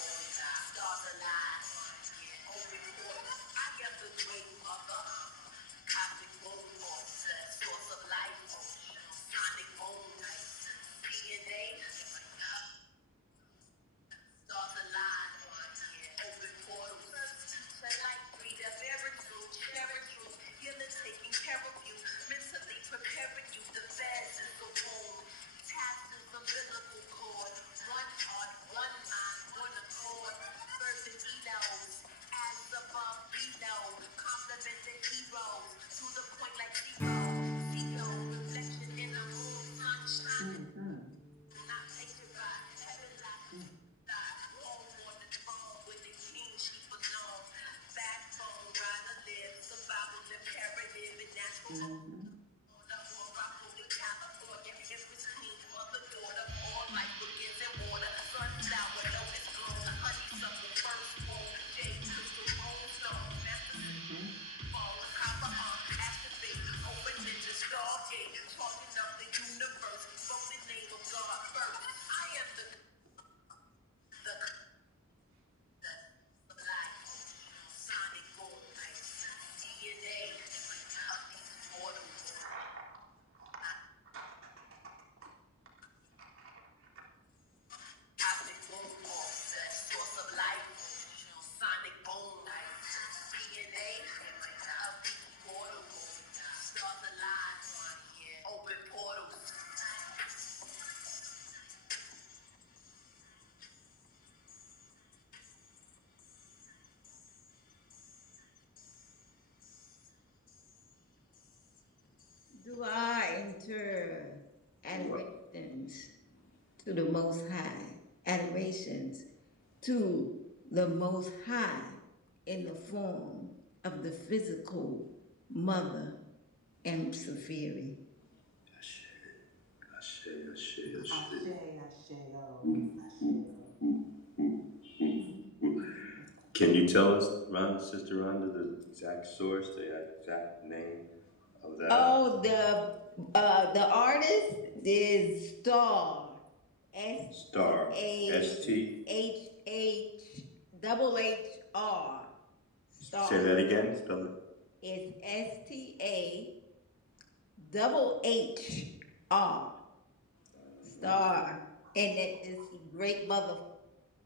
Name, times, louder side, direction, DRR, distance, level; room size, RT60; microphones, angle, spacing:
voice 1, 0.0-12.6 14.5-40.4 41.5-43.6 44.1-51.9 52.8-63.9 64.7-72.8 74.1-74.5 75.8-76.0 76.6-82.4 83.6-83.7 87.7-102.4 103.6-103.7 105.3-105.4 112.5-114.4 114.8-115.2 115.5-116.1 116.9-117.9 118.2-119.2 119.8-120.3 120.6-122.0 122.5-123.5 123.8-125.0 125.5-126.1 126.8-128.0 130.9-131.1 141.9-142.9 143.2-146.4 146.9-147.3 147.9-148.5 149.1-150.4 150.7-152.3 153.1-153.5 154.8-156.5 157.6-158.8 159.3-159.7 160.8-161.6 161.9-163.6, left 3 dB, 40° left, 3 dB, 1.6 m, -37 dB
voice 2, 12.4-12.8 40.4-41.1 43.5-43.7 51.7-52.3 63.7-64.3 82.4-83.0 83.3-83.8 84.1-84.8 85.2-85.3 86.2-87.0 131.1-133.7 135.1-135.3 135.7-135.8 136.2-136.3 148.6-148.8 161.0-161.4 161.8-162.0 162.6-162.7, right 1 dB, 65° right, -3 dB, 3.6 m, -47 dB
Strum, 37.0-41.8, left 1 dB, 10° left, 0.4 m, -41 dB
sound 1, 56.5-67.6, right 2 dB, 30° right, 3.4 m, -44 dB
voice 3, 128.7-129.3 129.9-131.4 132.6-132.8 133.2-133.3 133.8-134.0 134.4-134.5 134.8-135.2 135.6-136.1 136.5-138.7 139.0-141.0 141.6-142.0 147.3-148.0 148.3-148.9 153.2-154.3 160.5-161.1, left 1 dB, 60° left, 0 dB, 2.7 m, -32 dB
23.5 x 11.5 x 2.8 m, 0.92 s
head